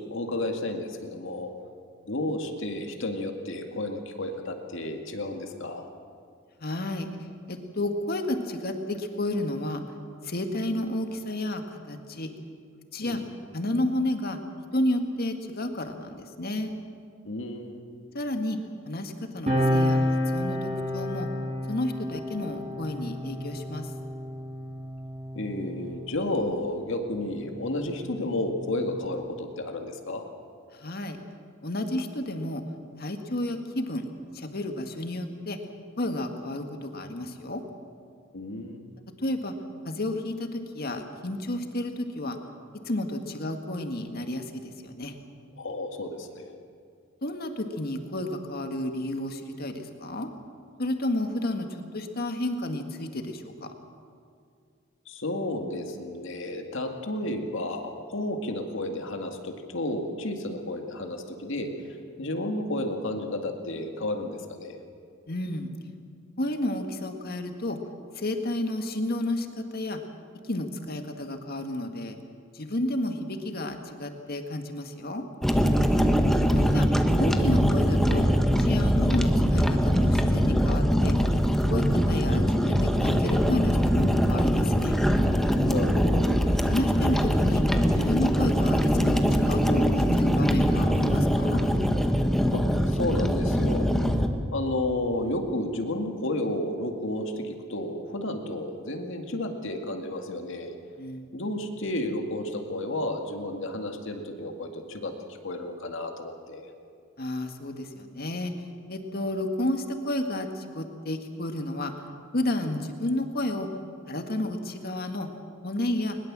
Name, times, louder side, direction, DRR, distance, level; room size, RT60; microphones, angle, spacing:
voice 1, 0.0-1.5 2.1-5.9 13.0-13.2 17.2-17.9 25.4-30.2 38.3-38.9 45.6-46.5 55.1-61.7 62.2-64.8 81.9-82.0 85.7-86.4 92.5-93.9 94.5-100.8 101.3-105.1 105.4-106.7, left 1 dB, 65° left, 4 dB, 2.1 m, -32 dB
voice 2, 6.6-7.1 7.5-9.8 10.2-12.3 12.9-13.2 13.5-14.4 14.7-16.7 18.1-18.6 18.9-21.3 21.7-23.9 30.7-31.2 31.6-32.6 33.0-34.0 34.3-35.6 36.0-37.6 39.2-39.5 39.9-42.4 42.9-45.1 47.2-50.3 50.8-53.7 65.3-65.7 66.4-67.8 68.2-70.0 70.5-72.2 72.5-75.2 76.5-76.9 77.2-78.3 78.6-81.2 81.7-85.0 86.7-87.6 87.9-91.6 101.0-101.3 107.2-108.5 108.9-111.9 112.3-113.7 114.1-115.3 115.6-116.2, left 1 dB, 50° left, 5 dB, 1.9 m, -31 dB
sound 1, 19.5-26.4 27.3-29.2, left 1 dB, 35° right, 5.3 m, -30 dB
sound 2, 75.4-94.3, equal, ahead, 1.2 m, -22 dB
21.0 x 21.0 x 7.6 m, 2.3 s
head